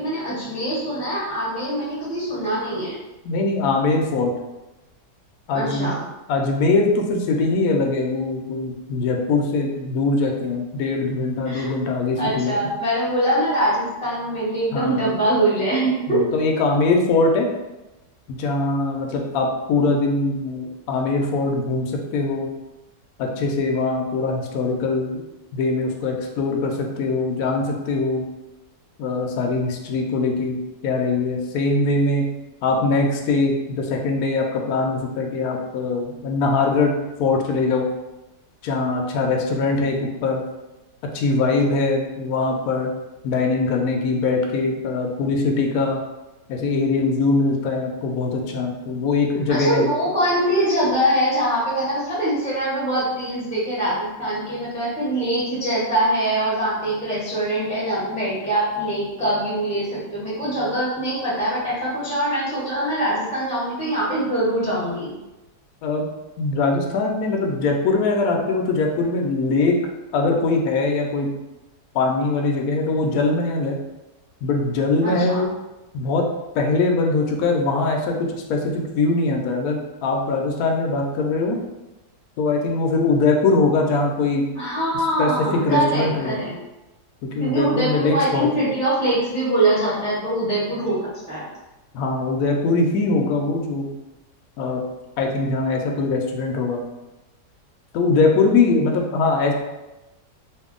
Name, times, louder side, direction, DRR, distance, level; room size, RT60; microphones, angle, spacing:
voice 1, 0.0-3.0 5.5-6.0 11.5-11.7 12.2-16.2 49.5-65.1 75.0-75.4 84.5-86.5 87.4-91.0 91.3-91.5, right 1 dB, 5° left, -8 dB, 0.6 m, -23 dB
voice 2, 3.2-4.3 5.5-5.9 6.3-12.6 14.7-15.2 16.1-17.5 18.3-22.5 23.2-25.2 25.5-28.2 29.0-32.3 32.6-37.9 38.6-40.4 41.1-42.9 43.2-46.0 46.5-49.8 65.8-66.1 66.4-69.8 70.1-71.3 71.9-73.8 74.4-75.5 75.9-76.3 76.5-81.6 82.4-84.4 85.2-86.4 87.2-88.6 91.9-93.9 94.6-94.8 95.2-96.8 97.9-99.5, left 3 dB, 70° left, 1 dB, 0.9 m, -22 dB
2.7 x 2.5 x 3.6 m, 1.0 s
omnidirectional pair, 1.9 m